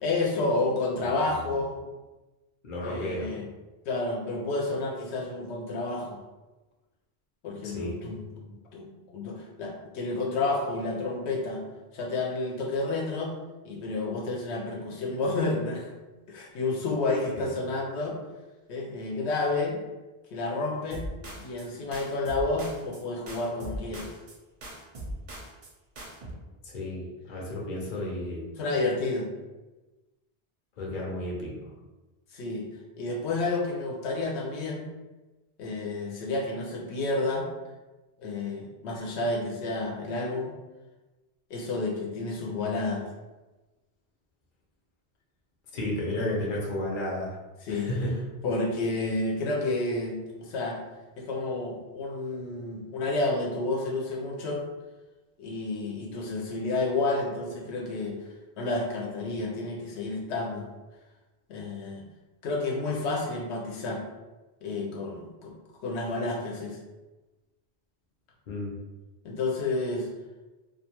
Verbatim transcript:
eso, o contrabajo, Los rockeros. eh, claro, pero puede sonar quizás un contrabajo, por ejemplo, Sí. tum, tum, tum, tum, la- que el contrabajo y la trompeta ya te dan el toque retro, y, pero vos tenés una percusión moderna y un sub ahí que está sonando, eh, eh, grave, que la rompe, y encima ahí con la voz vos podés jugar como quieras. Sí, a veces lo pienso y Suena divertido. puede quedar muy épico. Sí, y después algo que me gustaría también eh, sería que no se pierda, eh, más allá de que sea el álbum, eso de que tiene sus baladas. Sí, tendría que tener su balada. Sí, porque creo que, o sea, es como un, un área donde tu voz se luce mucho y, y tu sensibilidad igual, entonces creo que no la descartaría, tiene que seguir estando. Eh, Creo que es muy fácil empatizar eh, con, con- con las baladas que haces. Mm. Entonces,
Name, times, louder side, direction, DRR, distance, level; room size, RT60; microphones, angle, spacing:
voice 1, 0.0-1.8 2.8-3.5 3.9-6.2 7.4-8.3 8.7-11.7 11.9-13.3 13.6-15.9 16.3-18.2 18.7-19.8 20.3-21.1 21.4-24.1 28.6-29.3 32.3-32.7 33.0-34.9 35.6-37.5 38.2-40.5 41.5-43.0 47.6-47.9 48.4-50.8 51.2-54.6 55.4-58.2 58.6-60.7 61.5-62.0 62.4-64.0 64.6-65.5 65.8-66.8 69.2-70.1, left 2 dB, 90° left, -1 dB, 0.9 m, -30 dB
voice 2, 2.6-3.3 7.6-8.0 17.3-17.5 26.6-28.5 30.8-31.7 45.7-47.4 47.7-48.2 68.5-68.8, left 1 dB, 50° left, -3 dB, 0.6 m, -32 dB
sound 1, 20.9-21.7 21.9-23.0 23.3-24.4 24.6-25.7 26.0-26.3, right 1 dB, 50° right, 0.6 m, -39 dB
2.4 x 2.2 x 2.9 m, 1.1 s
omnidirectional pair, 1.1 m